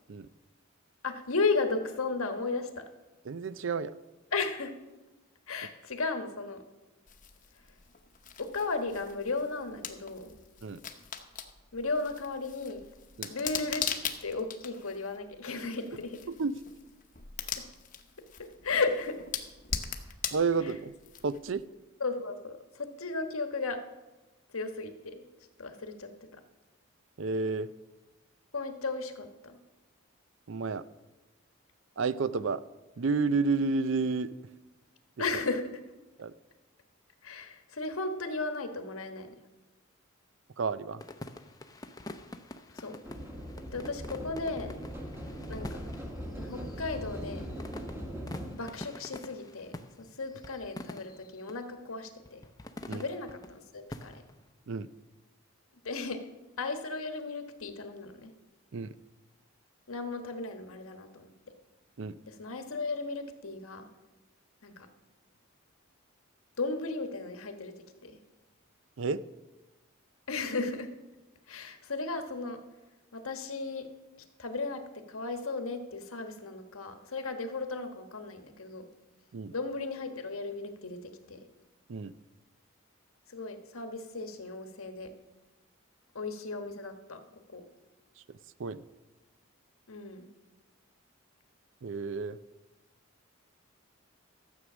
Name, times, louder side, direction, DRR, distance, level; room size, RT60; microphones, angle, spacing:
voice 1, 1.0-2.8 4.3-4.7 5.5-6.6 8.4-10.3 11.7-12.8 13.3-16.2 17.6-17.7 18.4-19.2 20.6-20.7 22.0-23.8 24.5-25.2 25.6-26.1 28.5-29.6 35.2-35.8 37.2-39.3 42.7-43.0 43.7-44.7 45.5-45.8 46.4-47.5 48.5-49.7 50.1-52.4 52.9-54.2 55.8-56.3 56.6-58.3 59.9-61.3 62.3-63.9 64.6-64.9 66.6-68.2 70.3-70.9 71.5-72.6 73.1-73.9 74.4-78.9 79.5-81.4 83.3-85.1 86.1-87.2 87.5-87.7 89.9-90.3, left 3 dB, 80° left, 7 dB, 1.3 m, -35 dB
voice 2, 3.3-3.9 10.6-10.8 13.2-13.3 16.4-16.6 20.3-20.9 21.2-21.6 27.2-27.7 30.5-30.8 32.0-32.6 33.0-34.3 36.2-36.3 40.6-41.0 52.9-53.0 54.7-54.9 58.7-58.9 62.0-62.2 69.0-69.2 79.3-79.5 81.9-82.1 88.6-88.8 91.8-92.4, right 4 dB, 65° right, 15 dB, 0.5 m, -30 dB
sound 1, 7.1-21.6, left 7 dB, 35° left, 0.9 m, -41 dB
sound 2, 41.0-51.6 52.3-53.5 53.9-54.4, left 1 dB, 15° left, 0.6 m, -46 dB
sound 3, 43.0-48.6, equal, 10° right, 1.3 m, -40 dB
13.0 x 7.9 x 6.1 m, 1.1 s
head